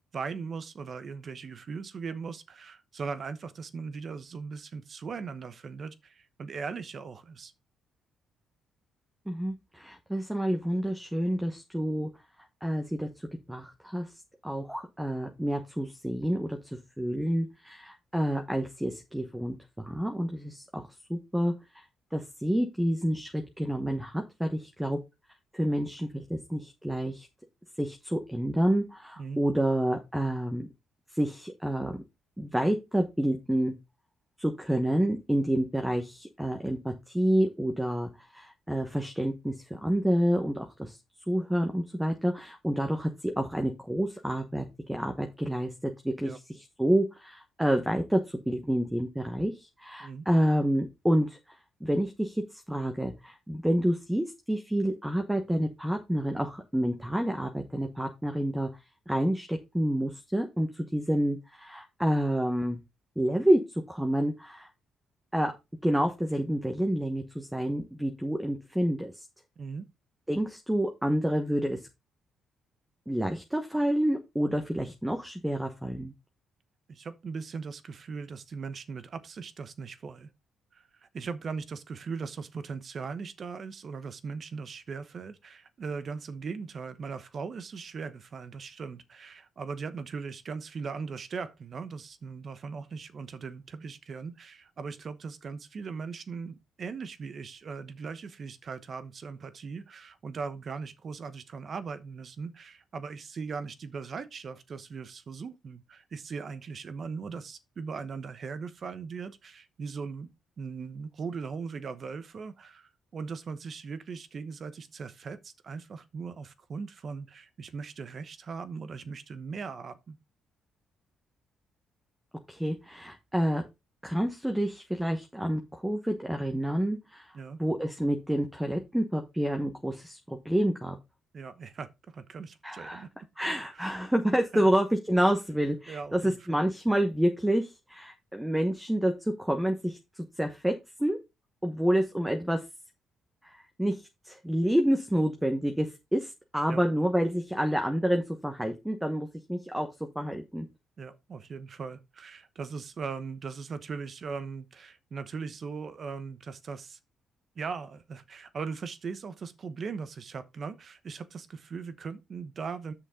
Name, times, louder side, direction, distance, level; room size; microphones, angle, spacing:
voice 1, 0.1-7.5 29.2-29.4 46.2-46.4 50.0-50.2 69.6-69.9 76.9-80.3 80.7-120.2 127.3-127.6 131.3-133.1 133.7-133.9 134.5-134.6 135.9-136.7 146.7-146.9 151.0-157.0 157.5-162.9, right 5 dB, 50° right, 1.0 m, -39 dB
voice 2, 9.3-12.1 12.6-14.1 14.4-20.8 21.1-21.8 22.1-25.0 25.5-27.3 27.8-30.7 31.1-32.0 32.4-33.7 34.4-41.0 41.3-48.2 48.5-51.4 51.8-58.7 59.1-62.8 63.2-64.7 65.3-65.5 65.8-69.3 70.3-71.8 73.1-76.1 122.5-123.6 124.0-127.3 127.6-131.0 132.6-133.0 133.4-140.0 140.4-141.2 141.6-142.6 143.4-149.9 150.1-150.7, equal, 5° right, 1.1 m, -28 dB
7.8 x 6.4 x 3.7 m
cardioid pair, 90°, 0 cm